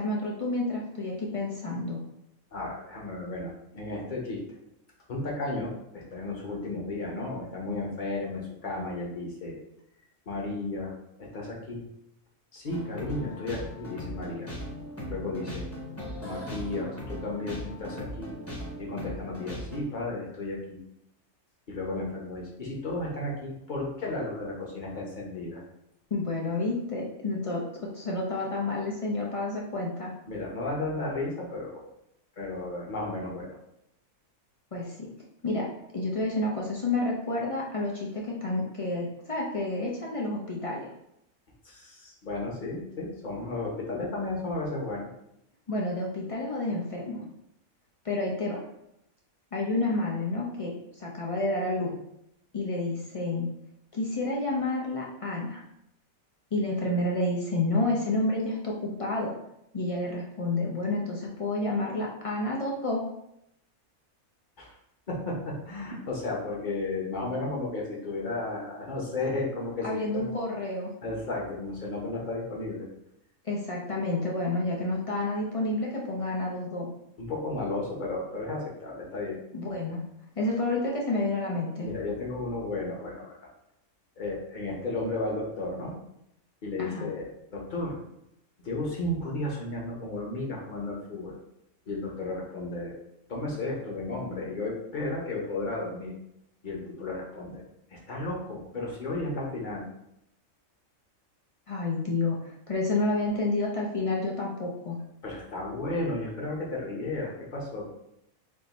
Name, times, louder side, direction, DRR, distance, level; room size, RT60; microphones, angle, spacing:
voice 1, 0.0-2.0 26.1-30.1 34.7-35.1 35.4-35.7 35.9-40.9 45.7-47.2 48.0-48.6 49.5-51.9 52.5-53.5 53.9-55.6 56.5-59.3 59.7-63.0 69.8-70.9 73.4-76.9 79.5-80.0 80.4-81.9 86.8-87.1 101.7-105.0, left 2 dB, 60° left, -3 dB, 0.3 m, -29 dB
voice 2, 2.5-4.4 5.1-9.6 10.3-10.9 11.2-11.8 12.5-14.5 15.1-15.6 16.2-18.4 18.8-20.8 21.7-25.6 30.3-31.8 32.4-33.6 41.6-45.1 64.6-64.7 65.1-70.3 71.0-72.9 77.2-79.4 81.8-83.4 84.2-85.9 86.6-88.0 88.6-91.4 91.9-92.9 93.3-96.1 96.6-97.6 97.9-99.9 105.2-107.9, left 2 dB, 40° left, -2 dB, 0.9 m, -33 dB
sound 1, 12.7-19.8, equal, 15° left, 0.7 m, -38 dB
3.6 x 2.6 x 4.0 m, 0.80 s
omnidirectional pair, 1.5 m